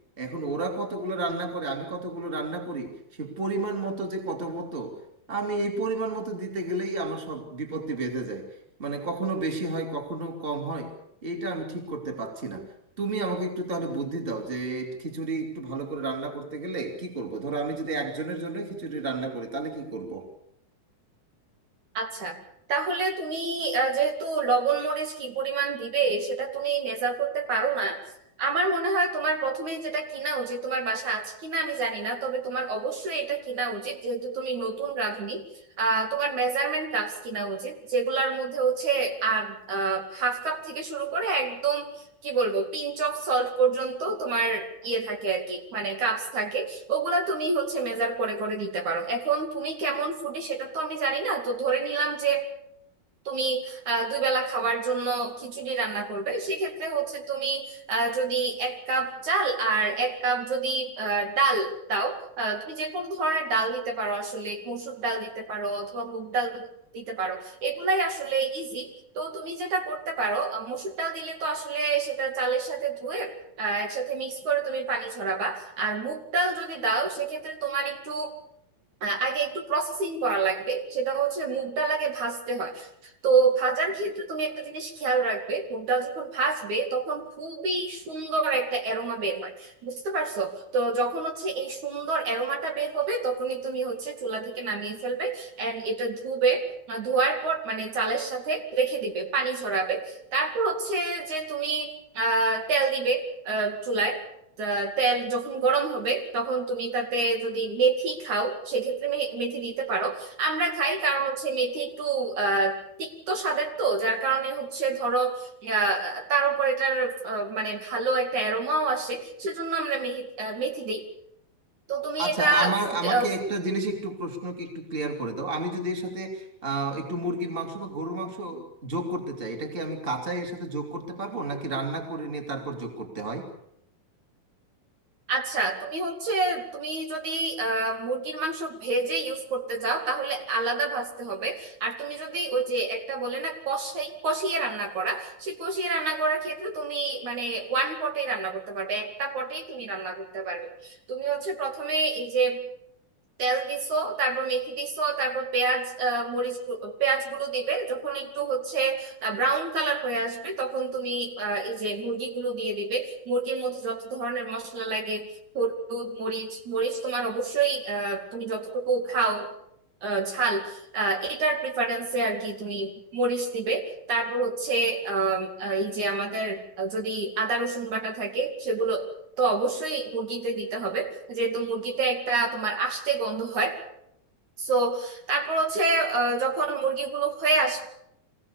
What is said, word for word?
এখন ওরা কতগুলো রান্না করে, আমি কতগুলো রান্না করি, সে পরিমাণ মতো যে কত মতো, আমি এই পরিমাণ মতো দিতে গেলেই আমার সব বিপত্তি বেঁধে যায়। মানে কখনো বেশি হয়, কখনো কম হয়, এইটা আমি ঠিক করতে পারছি না। তুমি আমাকে একটু তাহলে বুদ্ধি দাও যে খিচুড়ি একটু ভালো করে রান্না করতে গেলে কি করব। ধরো আমি যদি একজনের জন্য খিচুড়ি রান্না করি তাহলে কি করব? আচ্ছা, তাহলে তুমি আহ, যেহেতু লবণ মরিচ কি পরিমাণ দিবে সেটা তুমি মেজার করতে পারো না, আমার মনে হয় তোমার প্রথমেই যেটা কিনা উচিত, তোমার বাসা আছে কিনা আমি জানি না, তবে তোমার অবশ্যই এটা কিনা উচিত যেহেতু তুমি নতুন রাঁধুনি। আহ তোমার মেজারমেন্ট কাপস কিনা উচিত, যেগুলোর মধ্যে হচ্ছে আর হাফ কাপ থেকে শুরু করে একদম কি বলবো পিঞ্চ অফ সল্ট পর্যন্ত তোমার ইয়ে থাকে আর কি, মানে কাপস থাকে, ওগুলা তুমি হচ্ছে মেজার করে করে দিতে পারো। এখন তুমি কেমন ফুডি সেটা তো আমি জানি না, তো ধরে নিলাম যে তুমি আহ দুই বেলা খাওয়ার জন্য খিচুড়ি রান্না করবে, সেক্ষেত্রে হচ্ছে তুমি আহ যদি এক কাপ চাল আর এক কাপ যদি আহ ডাল দাও, আহ তুমি যে কোনো ধরনের ডাল দিতে পারো, আসলে মসুর ডাল দিতে পারো অথবা মুগ ডাল দিতে পারো, এগুলাই আসলে ইজি। তো তুমি যেটা করতে পারো, আহ, মসুর ডাল দিলে তো আসলে সেটা চালের সাথে ধুয়ে আহ একসাথে মিক্স করে তুমি পানি ছড়াবা। আর মুগ ডাল যদি দাও সেক্ষেত্রে তোমার একটু আহ, আগে একটু প্রসেসিং করা লাগবে, সেটা হচ্ছে মুগ ডাল আগে ভাজতে হয়। তো ভাজার ক্ষেত্রে তুমি একটা জিনিস খেয়াল রাখবে, মুগ ডাল যখন ভাজবে তখন খুবই সুন্দর একটা অ্যারোমা বের হয়, বুঝতে পারছো? তো যখন হচ্ছে এই সুন্দর অ্যারোমাটা বের হবে তখনই তুমি হচ্ছে চুলা থেকে নামিয়ে ফেলবে, এন্ড এটা ধুবে, আহ, ধোয়ার পর মানে চালের সাথে রেখে দিবে, পানি ঝরাবে। তারপর হচ্ছে যে তুমি আহ তেল দিবে আহ চুলায়, তা- তেল যখন গরম হবে তখন তুমি তাতে যদি মেথি খাও সেক্ষেত্রে মে- মেথি দিতে পারো। আমরা খাই কারণ হচ্ছে মেথি একটু আহ তিক্ত স্বাদের, তো যার কারণে হচ্ছে ধরো আহ তার উপর এটার আহ, মানে ভালো একটা অ্যারোমাও আসে, সেজন্য আমরা মেথি আহ, মেথি দিই। তো তুমি আচ্ছা, এটা আমার আমাকে আহ, একটা জিনিস একটু প্রশ্নকে একটু ক্লিয়ার করে দাও। আমি যদি এর সাথে আহ, একটু মুরগির মাংস বা গরুর মাংস যোগ করতে চাই, এটা কি আমি কাঁচা এর সাথে যোগ করতে পারবো নাকি রান্না করে নিয়ে তারপর যোগ করতে হয়? আচ্ছা, তুমি হচ্ছে তুমি যদি আহ, মুরগির মাংস ভেজে ইউজ করতে চাও তাহলে আলাদা ভাজতে হবে। আর তুমি যদি ওই যে একটা বলে না কষাই কষিয়ে রান্না করা, সেই কষিয়ে রান্না করার ক্ষেত্রে তুমি মানে ওয়ান পটেই রান্না করতে পারবে, একটা পটেই তুমি রান্না করতে পারবে। তুমি হচ্ছে প্রথমে এই যে তেল দিছো, তারপর মেথি দিছো, তারপর পেঁয়াজ আহ, মরিচ গু- পেঁয়াজ গুলো দিবে, যখন একটু হচ্ছে ব্রাউন কালার হয়ে আসবে তখন তুমি আহ, এই যে মুরগিগুলো দিয়ে দিবে। মুরগির মধ্যে যত ধরনের মশলা লাগে, হলুদ, মরিচ মরিচ তোমার অবশ্যই আহ, তুমি যতটুকু খাও আহ, ঝাল, আহ, এটার প্রিফারেন্সে আর কি তুমি মরিচ দিবে। তারপর হচ্ছে আহ, এই যে আমাদের আহ, যদি আদা রসুন বাটা থাকে সেগুলো তো অবশ্যই মুরগিতে দিতে হবে, যেহেতু মুরগিতে একটা তোমার আষ্টে গন্ধ হয়। সো তারপর হচ্ছে আহ, যখন মুরগিগুলো হয়ে আসবে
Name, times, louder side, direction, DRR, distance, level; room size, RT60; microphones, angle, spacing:
voice 1, 0.2-5.0 5.3-8.5 8.8-10.9 11.2-20.3 122.2-133.5, right 2 dB, 15° right, 3 dB, 2.9 m, -31 dB
voice 2, 22.0-22.4 22.7-28.0 28.4-35.5 35.8-41.9 42.2-52.5 53.3-66.7 66.9-73.3 73.6-78.3 79.0-82.9 83.2-104.2 104.6-121.0 121.9-122.7 123.0-123.3 135.3-152.6 153.4-165.3 165.6-169.5 170.0-179.1 179.4-183.8 184.6-187.9, right 3 dB, 55° right, 3 dB, 3.6 m, -27 dB
25.5 x 17.0 x 7.1 m, 0.76 s
omnidirectional pair, 4.2 m